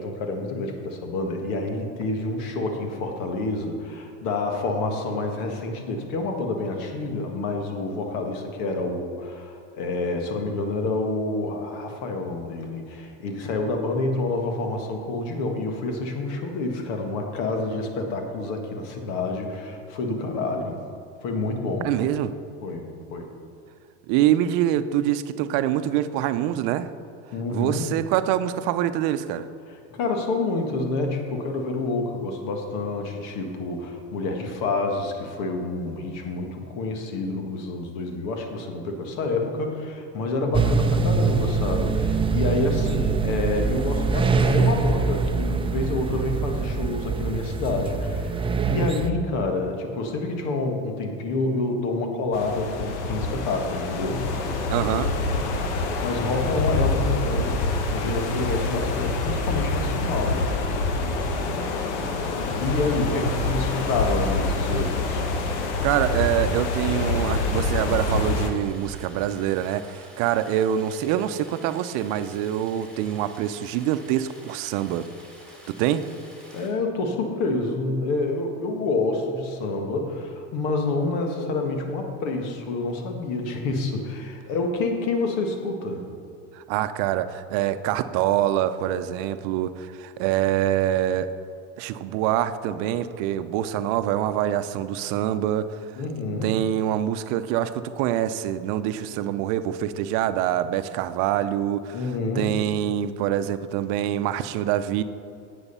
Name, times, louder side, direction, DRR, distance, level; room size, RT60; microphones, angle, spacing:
voice 1, 0.0-20.8 21.2-21.9 22.6-23.3 27.3-27.8 29.9-48.4 48.6-54.3 55.7-57.6 57.9-60.5 62.6-65.2 76.5-86.0 96.0-96.5 101.9-102.5, left 2 dB, 70° left, 4 dB, 1.7 m, -28 dB
voice 2, 21.8-22.3 24.1-26.9 27.5-29.4 54.7-55.1 65.8-75.1 75.7-76.1 86.5-91.3 91.8-95.7 96.4-102.0 102.4-105.0, right 11 dB, 65° right, 12 dB, 0.6 m, -25 dB
sound 1, 40.5-49.1, right 4 dB, 15° right, 0.5 m, -24 dB
sound 2, 52.3-68.5, left 3 dB, 85° left, 1.2 m, -26 dB
Stream, 62.4-76.7, right 1 dB, 5° left, 2.5 m, -49 dB
9.8 x 7.8 x 5.5 m, 2.6 s
supercardioid pair, 110°, 34 cm